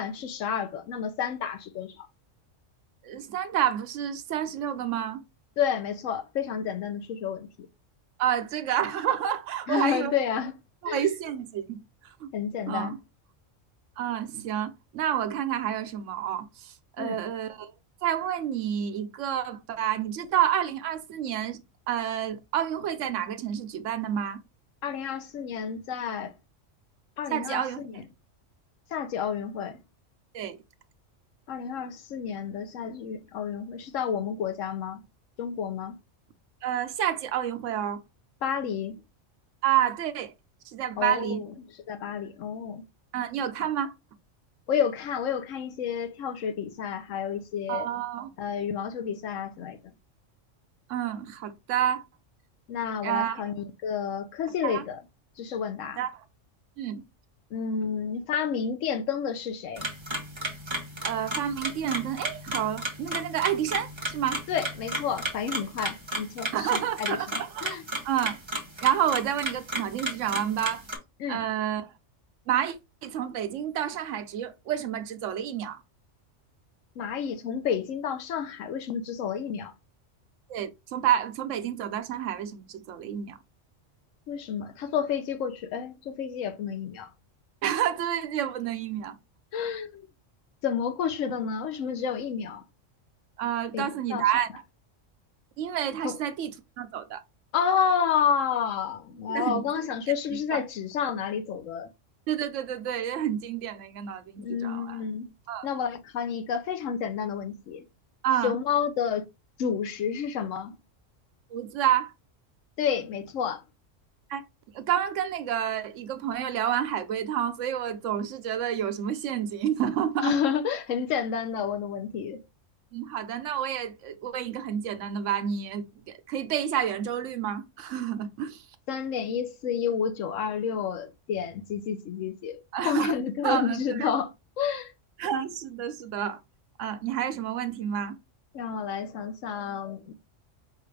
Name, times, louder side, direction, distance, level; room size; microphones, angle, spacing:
voice 1, 0.0-2.1 5.6-7.7 9.7-10.6 10.9-11.1 12.3-12.9 17.0-17.2 24.8-26.3 27.2-28.0 28.9-29.8 31.5-35.0 35.4-36.0 38.4-39.0 41.0-41.5 41.9-42.8 43.6-43.7 44.7-47.9 48.4-49.8 52.7-55.0 55.4-56.0 57.5-59.9 64.5-67.8 71.2-71.4 77.0-79.7 84.3-87.1 89.5-90.0 90.6-92.6 93.7-94.3 96.0-96.2 97.5-101.9 104.4-105.3 105.6-107.8 108.4-109.2 109.6-110.7 112.8-113.6 120.2-122.4 128.9-134.9 138.5-140.1, left 7 dB, 85° left, 1.1 m, -30 dB
voice 2, 3.0-5.2 8.2-10.1 10.8-11.8 12.2-12.3 12.7-13.0 14.0-17.7 18.0-21.6 21.9-24.4 27.3-27.9 30.3-30.6 36.6-38.0 39.6-40.3 40.7-41.4 43.1-43.9 47.7-48.3 50.9-52.0 53.0-53.4 54.6-54.8 56.0-56.2 56.8-57.0 61.0-64.4 66.5-68.4 68.8-70.8 71.3-71.9 72.5-72.8 73.0-75.8 80.5-83.4 87.6-89.2 93.4-94.5 95.6-97.2 99.3-99.9 100.3-100.6 102.3-105.0 105.5-105.7 108.2-108.6 111.5-112.1 114.3-114.4 114.7-120.4 122.9-125.9 126.3-128.6 132.7-133.1 133.4-134.1 135.2-136.4 136.8-138.2, right 10 dB, 75° right, 0.9 m, -29 dB
sound 1, 59.8-71.0, right 1 dB, 25° right, 0.8 m, -34 dB
4.7 x 2.4 x 3.2 m
omnidirectional pair, 1.3 m